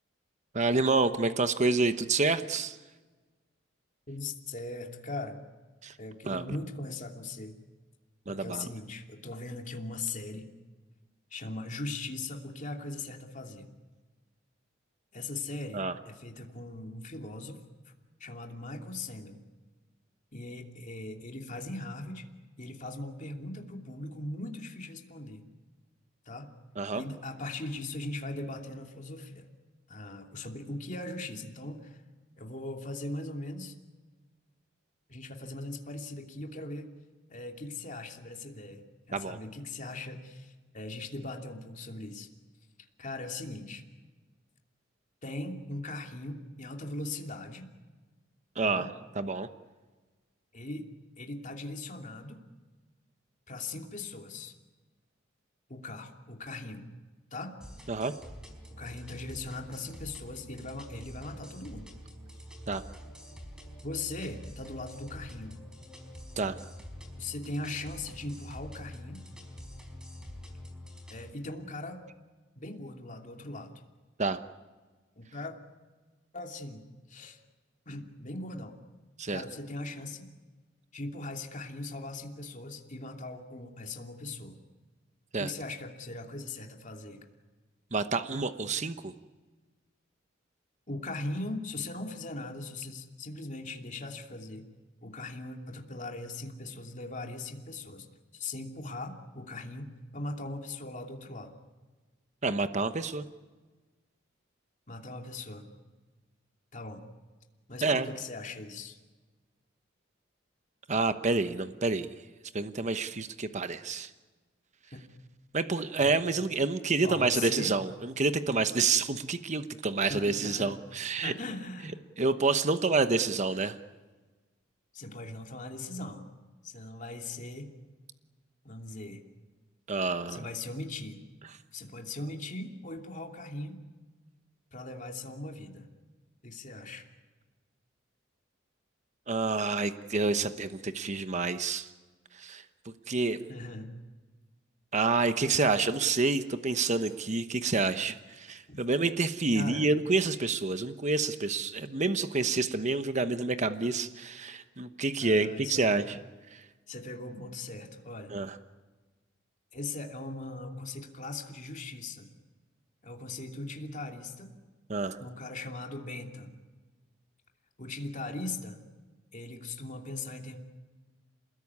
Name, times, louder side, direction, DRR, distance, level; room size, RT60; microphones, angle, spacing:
voice 1, 0.5-2.8 5.8-5.9 6.3-6.4 8.3-8.7 15.7-15.9 26.8-27.0 39.1-39.4 48.6-48.9 49.2-49.5 57.9-58.1 62.7-62.8 66.4-66.5 74.2-74.4 79.2-79.4 85.3-85.5 87.9-89.1 102.4-103.3 107.8-108.1 110.9-112.1 112.5-114.1 115.5-121.3 122.2-123.8 129.9-130.5 139.3-141.9 142.3-143.4 144.9-156.2 156.5-156.6 158.3-158.6 164.9-165.2, right 3 dB, 35° right, 10 dB, 1.0 m, -28 dB
voice 2, 4.1-5.4 6.0-7.6 8.3-10.5 11.3-13.7 15.1-17.6 18.2-19.4 20.3-22.2 22.6-25.4 26.3-26.5 26.9-29.5 29.9-32.0 32.4-33.7 35.1-37.0 37.3-42.3 43.0-43.8 45.2-47.7 48.6-48.9 50.5-50.9 51.2-52.4 53.5-54.5 55.7-56.8 57.3-57.6 58.8-61.9 63.8-65.6 67.2-69.2 71.1-72.0 72.6-73.8 75.2-75.5 76.3-76.8 77.1-77.4 77.9-78.8 79.3-80.3 80.9-84.6 85.4-87.2 90.9-94.7 95.0-98.1 98.3-101.5 104.9-105.7 106.7-107.0 107.7-109.0 114.9-115.0 116.0-116.2 117.0-117.7 120.1-120.7 121.2-122.0 123.1-123.2 124.9-126.3 126.6-127.7 128.6-129.2 130.3-131.2 131.7-133.8 134.7-135.9 136.4-137.1 143.5-143.9 148.7-148.8 149.5-149.9 155.2-156.0 156.9-158.3 159.7-162.3 163.0-164.5 165.2-166.5 167.8-168.8 169.3-170.6, left 2 dB, 40° left, 3 dB, 2.8 m, -39 dB
sound 1, 57.6-71.3, equal, 5° right, 4.3 m, -46 dB
28.0 x 20.5 x 9.7 m, 1.3 s
head